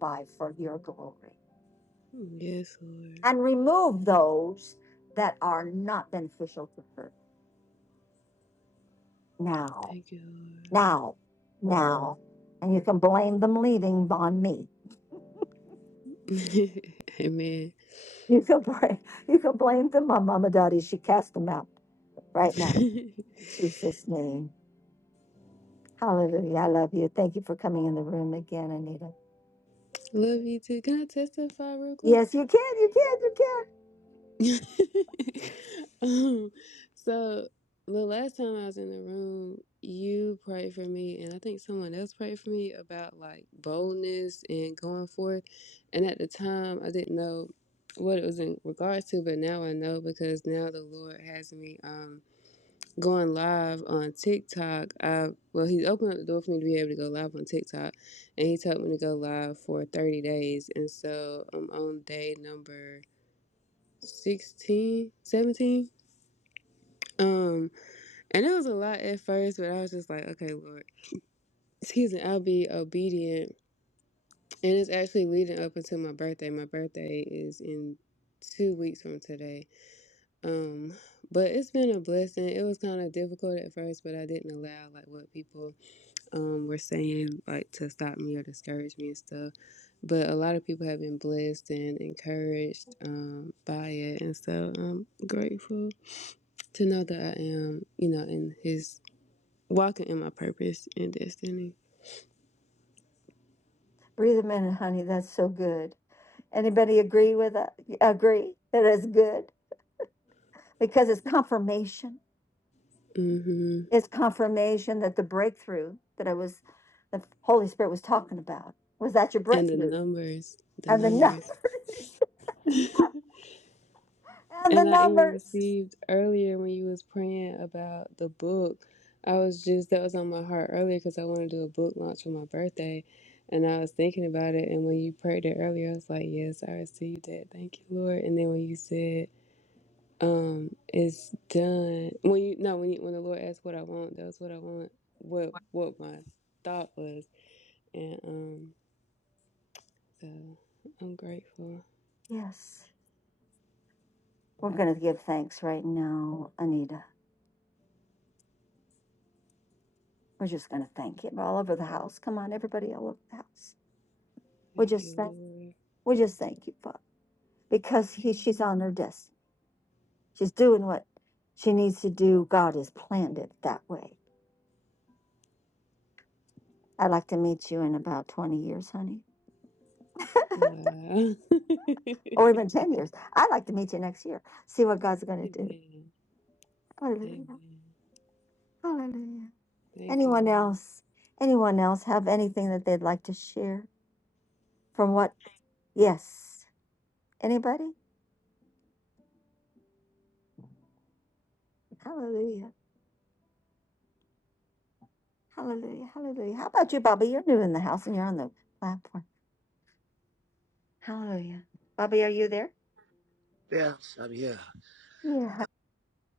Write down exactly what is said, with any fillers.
by for your glory. Yes, Lord. And remove those that are not beneficial to her. Now, Thank you, Lord. now, now. And you can blame them leaving on me. Amen. You can blame, you can blame them on Mama Daddy. She cast them out right now. In Jesus' name. Hallelujah. I love you. Thank you for coming in the room again, Anita. Love you too. Can I testify real quick? Yes, you can. You can. You can. um, so the last time I was in the room, you prayed for me, and I think someone else prayed for me about like boldness and going forth. And at the time, I didn't know what it was in regards to, but now I know, because now the Lord has me um going live on TikTok. I well, He opened up the door for me to be able to go live on TikTok, and He told me to go live for thirty days, and so I'm on day number sixteen, seventeen. Um, and it was a lot at first, but I was just like, okay, Lord, excuse me, I'll be obedient. And it's actually leading up until my birthday. My birthday is in two weeks from today. Um, but it's been a blessing. It was kind of difficult at first, but I didn't allow like what people um were saying like to stop me or discourage me and stuff. But a lot of people have been blessed and encouraged um by it, and so I'm grateful to know that I am, you know, in His walking in my purpose and destiny. Breathe a minute, honey. That's so good. Anybody agree with that? Agree that it's good? Because it's confirmation. Mm-hmm. It's confirmation that the breakthrough that I was, the Holy Spirit was talking about, was that your breakthrough. And the numbers. The and numbers. the numbers. and, and the I numbers. even received earlier when you was praying about the book. I was just, that was on my heart earlier because I wanted to do a book launch for my birthday. And I was thinking about it. And when you prayed it earlier, I was like, yes, I received it. Thank you, Lord. And then when you said, um, it's done. When you, no, when you, when the Lord asked what I want, that was what I want, what, what my thought was. And, um, so I'm grateful. Yes. We're going to give thanks right now, Anita. We're just going to thank Him all over the house. Come on, everybody all over the house. We just thank, we just thank you, Father, because he, she's on her destiny. She's doing what she needs to do. God has planned it that way. I'd like to meet you in about twenty years, honey. Wow. Or even ten years. I'd like to meet you next year. See what God's going to do. Hallelujah. Amen. Hallelujah. Thank Anyone you. else? Anyone else have anything that they'd like to share? From what? Yes. Anybody? Hallelujah. Hallelujah. Hallelujah. How about you, Bobby? You're new in the house and you're on the platform. Hallelujah. Bobby, are you there? Yes, I'm here. Yeah.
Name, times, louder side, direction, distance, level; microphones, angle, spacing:
voice 1, 0.0-1.1 3.2-4.7 5.2-6.7 7.0-7.1 9.4-9.9 10.7-11.1 11.6-12.2 12.6-14.7 15.1-15.5 18.3-21.6 22.3-22.7 23.5-24.5 26.0-29.1 32.0-33.6 104.2-105.9 106.5-109.5 110.8-112.2 113.9-116.5 117.1-118.7 119.0-119.9 120.9-122.0 123.0-123.1 124.3-125.4 152.3-152.5 154.6-157.1 160.4-163.7 164.8-165.3 166.1-166.6 166.8-166.9 167.7-169.2 170.4-171.0 171.6-174.1 177.0-179.2 180.2-180.9 182.4-185.7 187.0-187.6 188.8-189.5 190.1-190.8 191.4-193.8 195.0-195.3 196.0-196.3 197.4-197.9 202.0-202.7 205.6-208.5 208.8-209.2 211.0-211.6 212.0-212.7 215.2-215.6, left 2 dB, 15° left, 0.4 m, -26 dB
voice 2, 2.1-3.2 9.9-10.7 16.1-18.3 22.5-23.1 23.4-23.9 30.1-32.2 34.4-37.5 37.9-47.5 47.9-52.2 53.0-63.0 64.0-65.9 67.0-71.2 71.8-73.5 74.6-78.0 78.4-80.0 80.4-85.9 86.3-89.7 90.0-96.3 96.7-98.9 99.7-101.7 102.0-102.2 113.1-113.9 119.5-120.5 120.8-121.4 122.7-123.1 123.4-123.6 124.7-128.8 129.2-139.3 140.2-144.9 145.2-146.2 146.6-147.2 147.9-148.7 150.2-150.6 151.0-151.8 154.6-154.7 164.7-165.7 168.0-168.1 168.6-168.7 180.6-182.4 185.4-186.0 187.2-187.8 190.0-190.7, left 1 dB, 35° left, 3.1 m, -31 dB
voice 3, 213.7-215.7, right 2 dB, 70° right, 5.4 m, -34 dB
head